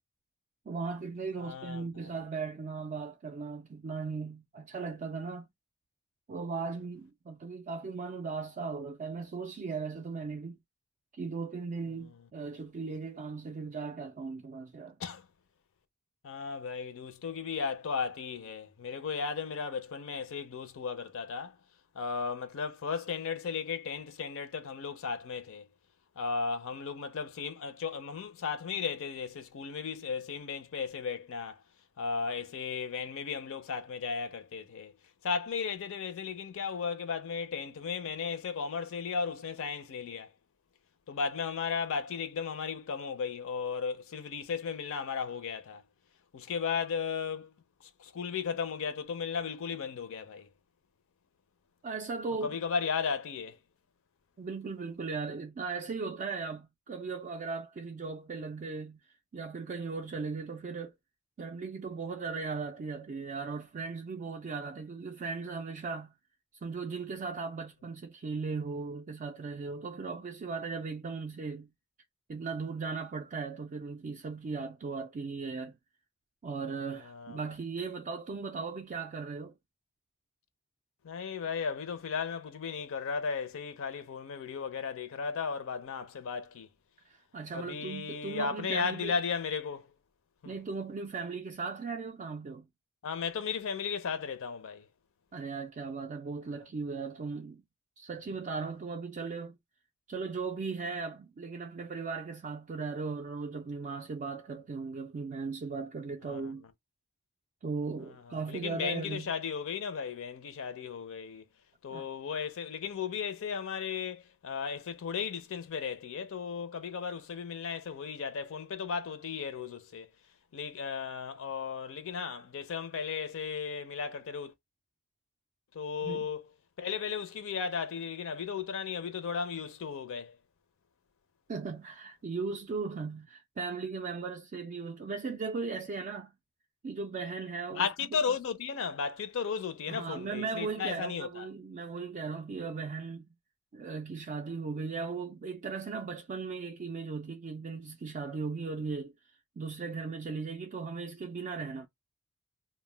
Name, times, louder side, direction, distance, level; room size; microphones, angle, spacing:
voice 1, 0.7-5.5 6.3-10.6 11.1-15.0 51.8-52.5 54.4-60.9 61.4-66.1 66.6-71.7 72.3-75.7 76.4-79.5 87.0-89.2 90.5-92.7 95.3-97.6 98.0-99.6 100.1-106.6 107.6-109.3 111.9-112.1 126.0-126.3 131.5-136.3 136.8-137.8 139.9-143.3 143.7-149.1 149.6-151.9, right 4 dB, 35° right, 0.3 m, -37 dB
voice 2, 1.4-2.2 12.0-12.1 15.0-15.3 16.2-21.5 21.9-25.7 26.2-31.6 32.0-34.9 35.2-40.3 41.1-45.8 46.3-47.5 48.0-50.5 52.4-53.6 77.0-77.4 81.0-86.7 87.5-89.9 90.4-90.5 93.0-94.9 106.3-106.5 108.3-111.4 111.8-120.1 120.5-124.5 125.7-126.5 126.8-130.4 137.7-141.5, left 6 dB, 60° left, 0.4 m, -35 dB
2.1 x 2.1 x 3.2 m
head